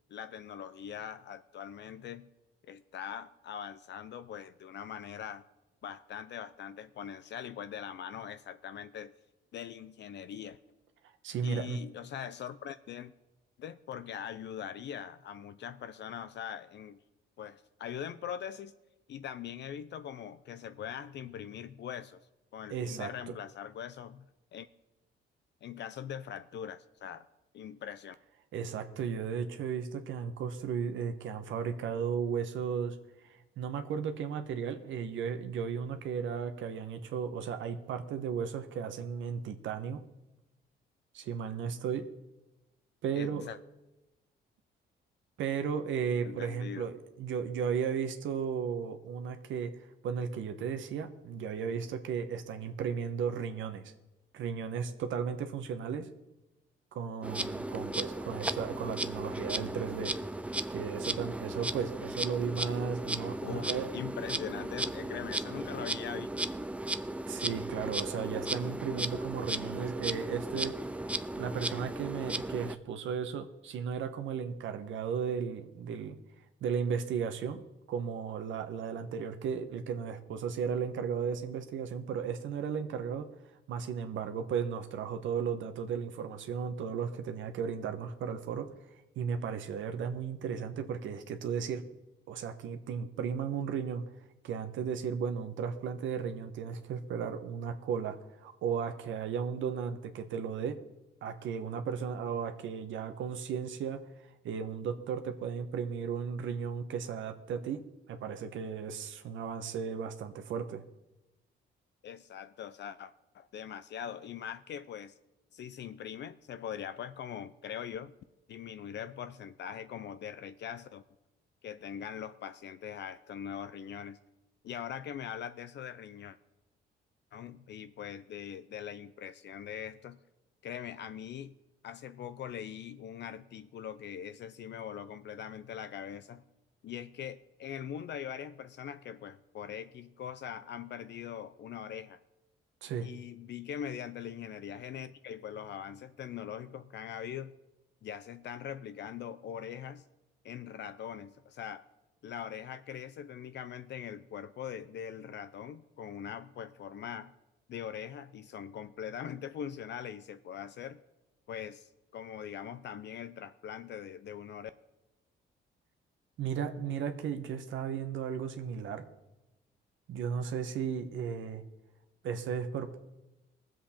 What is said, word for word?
la tecnología actualmente está avanzando pues de una manera bastante, bastante exponencial y pues de la mano exactamente de la ingeniería. Sí, mira, Y, o sea, es sorprendente porque ayudaría a muchas personas, o sea, en, pues ayuda en prótesis y también he visto como que se pueden hasta imprimir huesos con el fin de exacto. reemplazar huesos en, en casos de fracturas, o sea, impresionante. Exacto, yo de hecho he visto que han construido, eh, que han fabricado huesos, no me acuerdo qué material, eh, yo, yo vi uno que era, que habían hecho, o sea, hay partes de huesos que hacen en titanio, si mal no estoy, pero, pero, eh, por ejemplo, Entendido. yo, yo había visto una que, bueno, el que yo te decía, yo había visto que están imprimiendo riñones, riñones totalmente funcionales con, con, pues, con esta, con la tecnología del tres D, que eso también, eso pues, eso lo vi más, no, no Uf, me, impresionante, es que créeme, esa nunca lo había visto. sí, claro, o sea, ya están imprimiendo como riñones, eh, este, la persona que me, que expuso eso, si no era como el encargado del, del, de la investigación, como la, la del anterior, que el que nos expuso sí era el encargado de esa investigación, pero este no era el encargado, más sin embargo, pues nos trajo todos los datos de la información, todos los que tenía que brindarnos para el foro, y me pareció de verdad muy interesante porque es que tú decir, o sea, que te impriman un riñón, que antes de decir, bueno, un trasplante de riñón tienes que esperar una cola o a que haya un donante que te lo dé, a que una persona o a que ya a conciencia eh, un doctor te pueda imprimir un riñón que se adapte a ti, me parece que es un avance bastante fuerte. Exacto, o sea, demasiado. Y más que pues, si se imprime, se podría pues como, creo yo, disminuir el porcentaje como de rechazo que tengan los pacientes a estos nuevos riñones. Y ahora que me hablas de eso de riñón y pues de, de la impresión de estos, créeme, a mí hace poco leí un artículo que ese sí me voló completamente la cabeza. Y es que en el mundo hay varias personas que pues por X cosa han perdido una oreja. Sí, Y vi que mediante la ingeniería genética y pues los avances tecnológicos que han habido, ya se están replicando orejas en ratones. O sea, la oreja crece técnicamente en el cuerpo de- del ratón con una pues forma de oreja y son completamente funcionales y se puede hacer pues como digamos también el trasplante de, de una oreja. mira, mira que yo estaba viendo algo similar. Yo no sé si eh, esto es por,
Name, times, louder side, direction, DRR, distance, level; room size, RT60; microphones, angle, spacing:
voice 1, 0.1-2.3 2.6-5.4 5.8-9.1 9.5-10.6 11.4-13.1 13.6-17.0 17.4-18.7 19.1-22.2 22.5-24.2 24.5-24.7 25.6-27.3 27.5-28.2 43.1-43.6 46.2-46.9 63.4-66.3 112.0-115.2 115.5-118.1 118.5-121.0 121.6-124.2 124.6-126.4 127.3-130.2 130.6-131.5 131.8-136.4 136.8-142.2 143.0-147.6 148.0-150.0 150.4-151.8 152.2-157.3 157.7-161.0 161.5-164.7, left 9 dB, 60° left, 12 dB, 0.5 m, -42 dB
voice 2, 11.2-11.8 22.7-23.3 28.5-33.0 33.2-40.0 41.1-42.0 43.0-43.4 45.4-53.9 54.3-56.1 56.9-60.1 60.7-63.9 67.2-76.2 76.6-77.6 77.9-83.3 83.7-88.7 88.9-91.8 92.3-94.0 94.4-100.8 101.2-104.0 104.4-107.8 108.1-110.8 142.8-143.1 166.4-169.0 170.1-171.6 172.2-173.0, right 7 dB, 75° right, 7 dB, 1.1 m, -35 dB
Insect, 57.2-72.8, right 1 dB, 5° right, 0.5 m, -36 dB
19.5 x 7.7 x 4.3 m, 1.0 s
cardioid pair, 90°, 20 cm